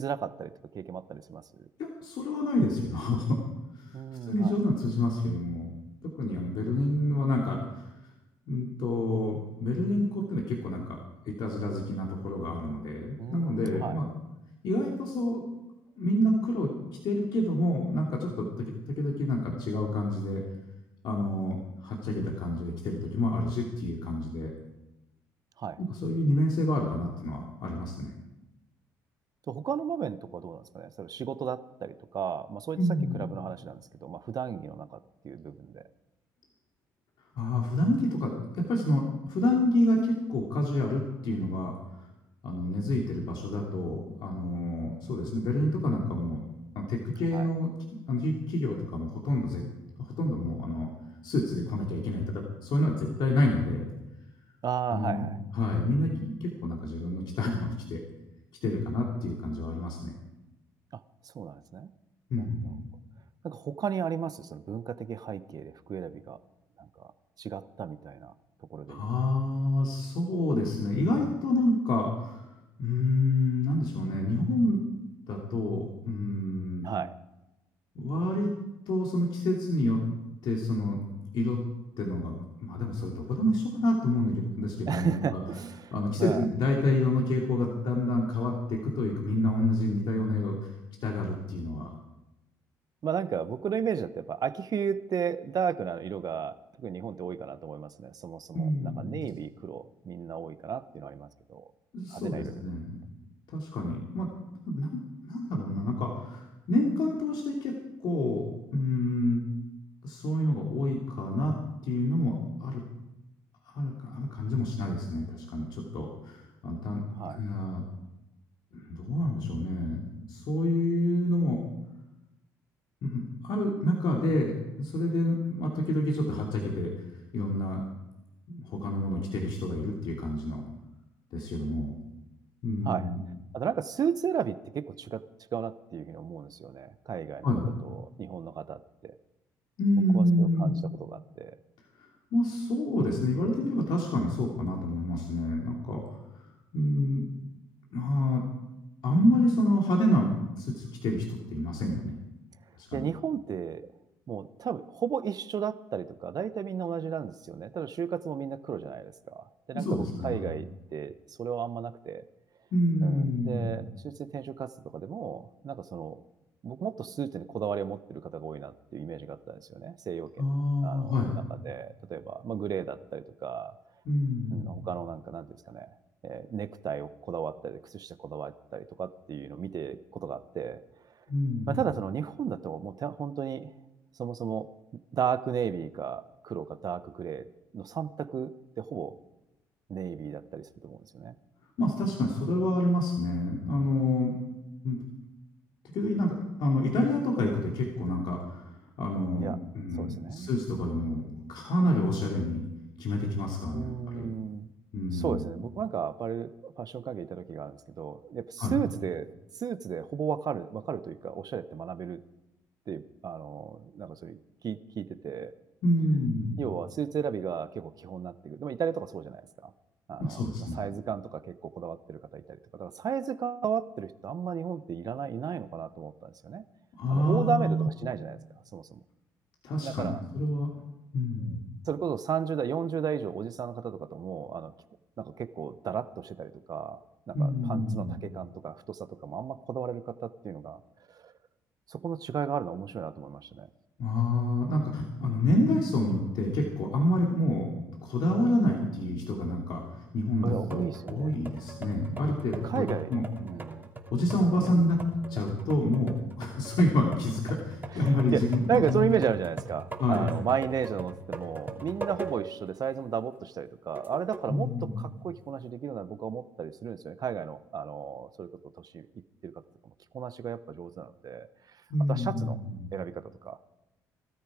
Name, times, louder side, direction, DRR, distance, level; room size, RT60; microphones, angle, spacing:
voice 1, 0.0-1.7 3.9-4.6 13.2-14.0 25.6-25.8 29.5-32.8 33.1-35.8 47.3-47.5 54.6-55.4 60.9-61.9 62.4-62.8 63.4-66.4 66.8-67.1 67.4-68.3 68.7-69.2 76.8-77.1 84.9-86.5 93.0-98.7 99.0-101.7 102.1-102.7 117.2-117.4 132.8-133.2 133.5-135.2 135.5-137.5 137.8-139.2 140.1-140.7 141.0-141.6 152.9-153.9 154.3-162.2 163.0-166.2 166.6-170.5 170.8-173.7 174.5-175.9 176.2-180.8 181.7-183.7 184.2-184.7 185.1-187.5 187.7-189.1 189.9-191.4 199.4-199.6 199.9-200.5 203.7-204.7 205.1-212.2 212.9-215.5 216.6-219.7 220.1-220.5 220.7-226.6 227.1-228.4 228.7-229.0 229.8-230.2 231.8-234.7 235.2-240.8 241.1-241.3 241.9-243.7 250.4-251.4 252.6-253.1 253.4-253.9 254.6-254.8 257.9-268.5 268.7-269.1 269.4-269.5 270.1-271.8 272.1-272.6 272.9-273.6, right 7 dB, 50° right, 14 dB, 0.9 m, -34 dB
voice 2, 1.8-3.4 3.7-5.7 6.1-7.9 8.5-11.0 11.3-14.1 14.6-15.4 16.0-16.7 17.0-20.4 21.0-24.5 25.8-28.1 32.8-33.2 37.3-41.8 42.4-46.4 46.7-47.7 48.1-49.6 50.0-50.9 51.2-53.9 54.9-55.3 55.5-58.0 58.6-60.1 62.3-62.9 68.9-72.4 72.8-74.8 75.3-76.9 77.9-78.5 78.9-80.0 80.4-81.0 81.3-81.6 82.0-82.3 82.6-85.4 85.9-90.7 91.0-91.9 98.5-99.1 101.9-103.0 103.5-104.3 104.7-107.7 108.0-109.4 110.0-111.5 111.8-112.8 113.7-117.0 117.3-117.8 118.7-121.6 123.0-127.8 128.5-130.6 131.3-131.9 132.6-133.2 137.4-137.7 139.8-140.8 142.0-146.0 146.3-146.4 146.7-147.3 147.9-148.4 149.0-152.1 152.8-153.0 159.7-160.5 162.7-163.8 170.4-171.4 174.1-174.8 181.3-181.8 191.8-194.4 194.8-195.0 195.9-202.6 203.0-204.3 204.9-205.4 208.6-208.7 215.8-216.6 220.2-220.8 227.0-227.9 229.6-230.7 231.1-231.6 237.3-238.2 244.0-247.7 248.0-253.2 254.1-255.0 255.3-259.2 260.0-260.3 264.5-265.0 271.9-272.5 272.8-272.9, left 1 dB, 65° left, 0 dB, 2.7 m, -28 dB
sound 1, 250.7-262.6 263.1-263.2 263.9-264.5, right 3 dB, 25° right, 2.9 m, -41 dB
21.0 x 13.0 x 4.9 m, 0.96 s
supercardioid pair, 60°, 8 cm